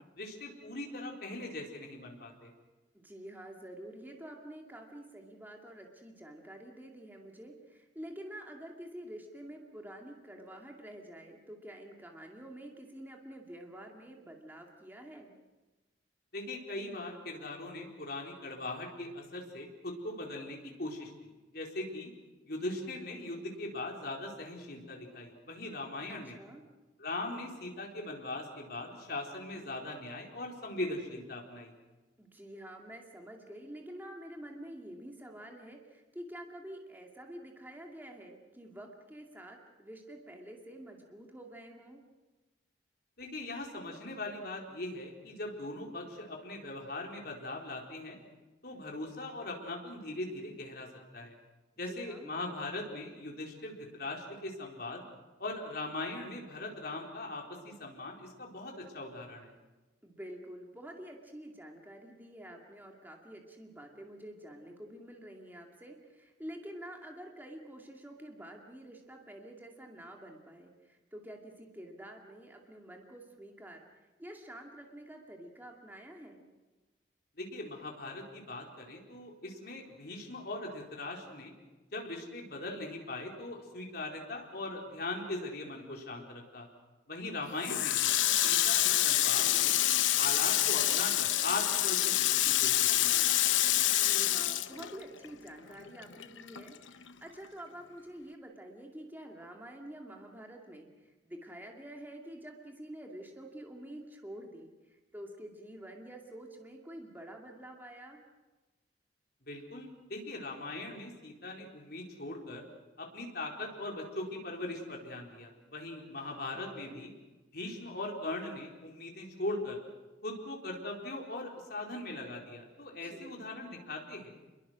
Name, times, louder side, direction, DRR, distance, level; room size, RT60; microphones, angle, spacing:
voice 1, 0.2-2.5 16.3-21.1 21.5-22.1 22.5-26.4 27.0-31.7 43.2-48.2 48.6-50.9 51.1-51.3 51.8-55.1 55.4-59.5 77.4-81.5 81.9-86.7 87.1-88.1 88.4-89.8 90.2-93.2 109.5-112.7 113.0-117.1 117.5-119.8 120.2-124.3, left 2 dB, 55° left, 0 dB, 4.2 m, -40 dB
voice 2, 2.9-15.3 26.1-26.6 32.2-42.0 51.9-52.3 60.0-76.5 89.3-89.7 93.8-108.2 116.5-117.0 123.0-123.4, right 1 dB, 10° right, 1 dB, 2.4 m, -48 dB
Water tap faucet, 87.6-95.5 95.8-97.1, left 13 dB, 85° left, 0.8 m, -27 dB
28.5 x 22.5 x 6.4 m, 1.2 s
head